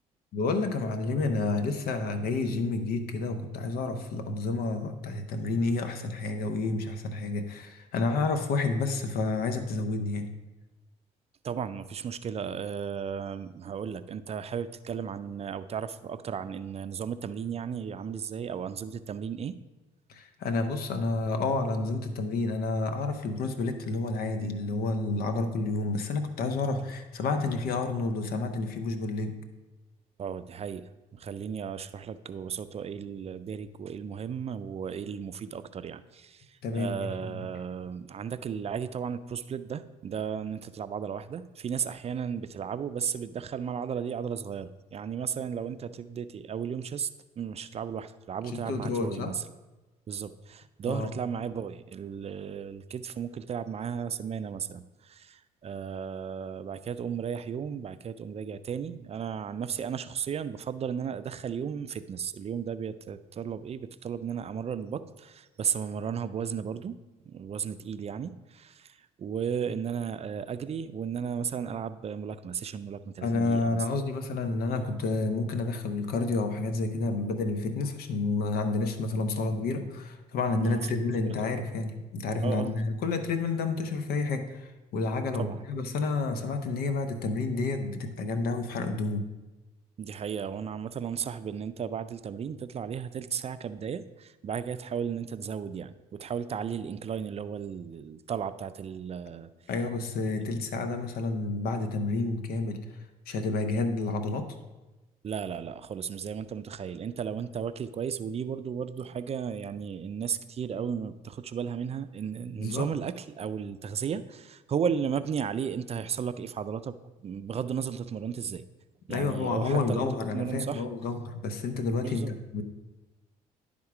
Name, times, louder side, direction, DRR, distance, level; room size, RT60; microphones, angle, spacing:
voice 1, 0.3-10.3 20.1-29.4 36.6-37.5 48.5-49.3 50.9-51.1 73.2-89.3 99.7-102.9 103.3-104.5 112.6-112.9 119.1-122.6, left 3 dB, 70° left, 9 dB, 0.9 m, -30 dB
voice 2, 11.4-19.6 30.2-47.1 47.4-49.5 50.1-67.0 67.3-73.8 80.6-80.9 81.2-81.5 82.4-82.8 85.3-85.6 90.0-95.9 96.2-99.5 100.5-100.7 105.2-117.0 117.2-118.6 119.1-120.9 122.0-122.3, right 7 dB, 40° right, 13 dB, 0.4 m, -34 dB
10.5 x 3.7 x 4.9 m, 1.1 s
supercardioid pair, 65°, 16 cm